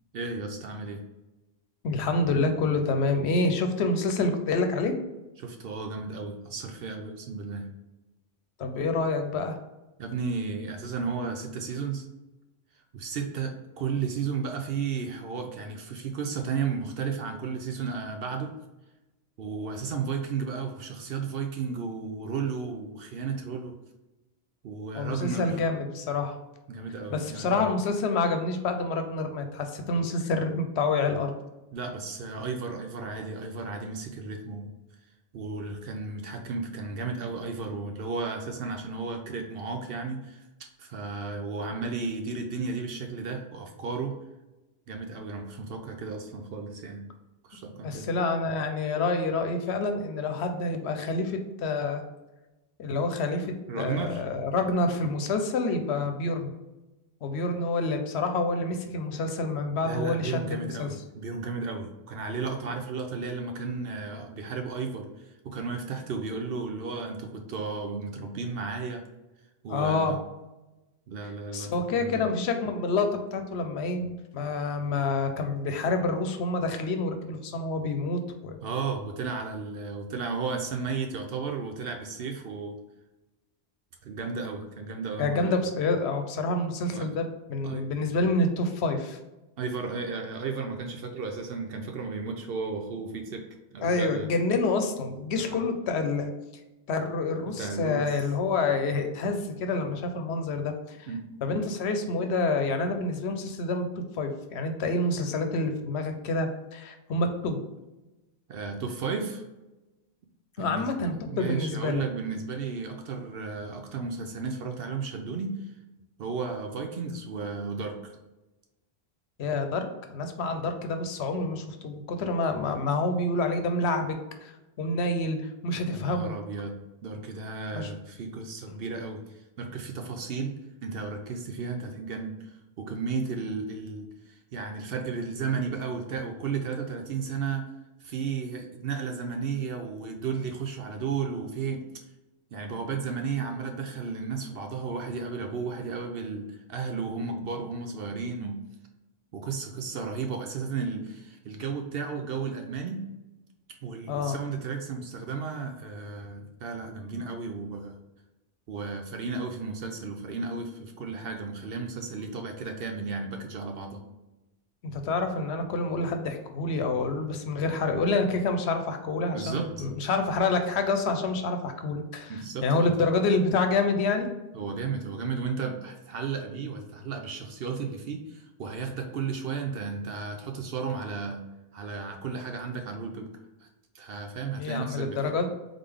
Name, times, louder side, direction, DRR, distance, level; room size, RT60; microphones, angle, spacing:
voice 1, 0.1-1.0 5.4-7.7 10.0-12.1 12.9-18.5 19.4-23.8 24.6-25.6 26.7-27.7 31.7-34.7 35.3-40.4 40.8-44.2 44.9-47.1 47.4-48.1 53.7-54.2 59.8-69.0 69.6-70.2 71.1-72.3 78.6-82.8 84.0-85.6 86.9-87.1 87.6-87.9 89.6-93.5 93.7-94.3 95.4-95.7 97.5-98.2 101.1-101.3 108.5-109.4 110.6-115.7 116.2-118.2 125.9-126.8 127.0-137.6 138.0-141.8 142.5-148.6 149.3-153.0 153.8-158.0 158.7-164.0 169.3-169.9 172.3-173.1 174.5-181.4 181.7-183.3 183.6-183.7 183.9-185.4, right 5 dB, 65° right, 4 dB, 0.8 m, -34 dB
voice 2, 1.8-4.9 8.6-9.6 24.9-26.4 27.1-31.3 47.8-52.0 52.8-56.5 57.2-60.9 69.7-70.1 71.5-78.6 85.2-89.2 93.8-96.3 96.9-101.1 101.4-107.6 110.6-112.0 119.4-124.2 124.4-124.5 124.8-126.3 127.7-127.9 154.1-154.4 164.8-172.4 172.6-174.3 184.6-185.5, left 3 dB, 85° left, 6 dB, 0.9 m, -28 dB
3.8 x 3.4 x 3.6 m, 1.0 s
omnidirectional pair, 1.1 m